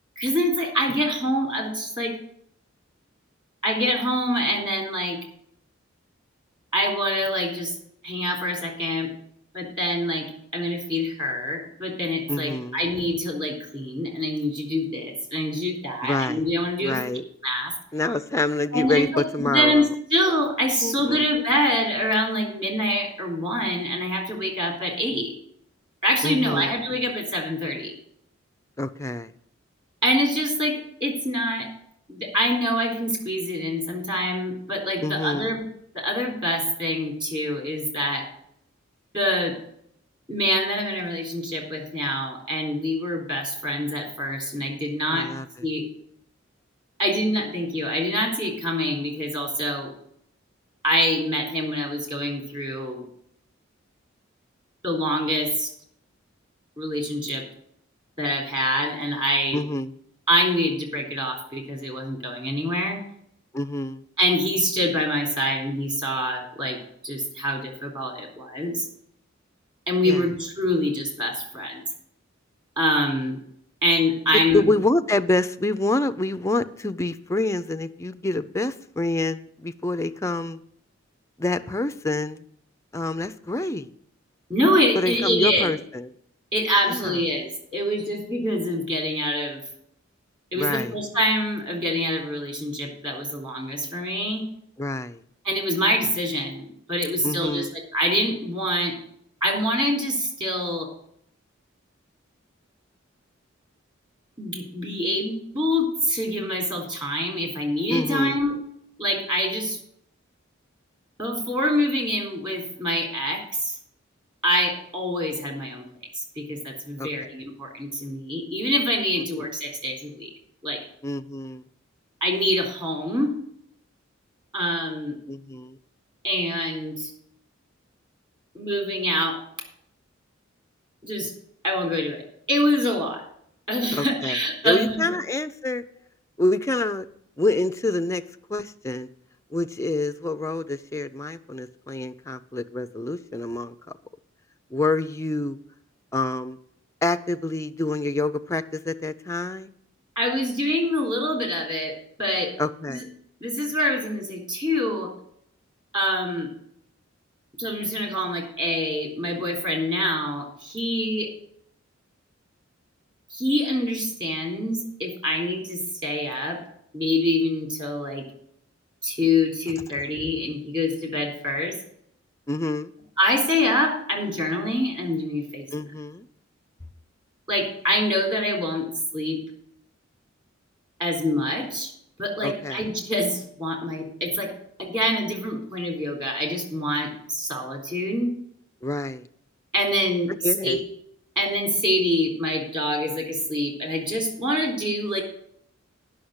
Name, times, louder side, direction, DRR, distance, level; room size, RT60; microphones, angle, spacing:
voice 1, 0.2-2.1 3.6-5.2 6.7-7.7 8.0-9.1 9.5-10.3 10.5-17.0 17.4-17.7 18.7-25.3 26.0-27.9 30.0-31.7 32.1-35.6 35.9-38.2 39.1-39.5 40.3-45.3 45.6-45.8 47.0-49.9 50.8-53.0 54.8-55.7 56.8-57.4 58.2-59.6 60.3-63.0 64.2-66.8 67.0-68.9 69.9-71.8 72.8-73.4 73.8-74.7 84.5-85.7 86.5-89.6 90.5-94.4 95.4-97.7 97.9-98.9 99.4-100.9 104.4-108.6 109.0-109.8 111.2-113.8 114.4-115.8 116.4-120.3 120.6-120.8 122.2-123.3 124.5-125.2 126.2-127.1 128.5-129.4 131.0-131.3 131.6-132.2 132.5-133.2 133.7-135.1 150.2-151.9 152.2-152.5 152.9-153.0 153.4-155.1 155.9-156.5 157.6-161.3 163.3-166.6 166.9-168.2 169.0-171.7 173.2-175.7 177.5-178.9 179.1-179.4 181.0-181.9 182.2-184.5 184.8-188.3 189.7-190.8 191.4-195.2, left 1 dB, 25° right, 0 dB, 3.7 m, -25 dB
voice 2, 12.3-12.8 16.0-16.4 16.8-17.2 17.9-19.9 20.8-21.3 26.2-26.7 28.8-29.3 35.0-35.5 45.1-45.5 59.5-60.0 63.5-64.0 70.0-70.3 74.5-80.6 81.4-82.4 82.9-83.9 84.9-86.1 86.9-87.2 90.6-91.0 94.8-95.2 97.2-97.7 107.9-108.4 117.0-117.1 119.4-119.5 121.0-121.6 125.3-125.8 133.9-134.4 134.6-135.8 136.4-137.0 137.4-138.2 138.5-139.1 139.5-143.7 144.7-145.6 146.1-146.6 147.0-149.7 152.6-153.1 172.5-172.9 175.7-176.3 182.4-182.8 188.8-189.3 190.4-190.8, left 2 dB, 15° left, 9 dB, 0.4 m, -27 dB
10.0 x 6.4 x 8.0 m, 0.69 s
head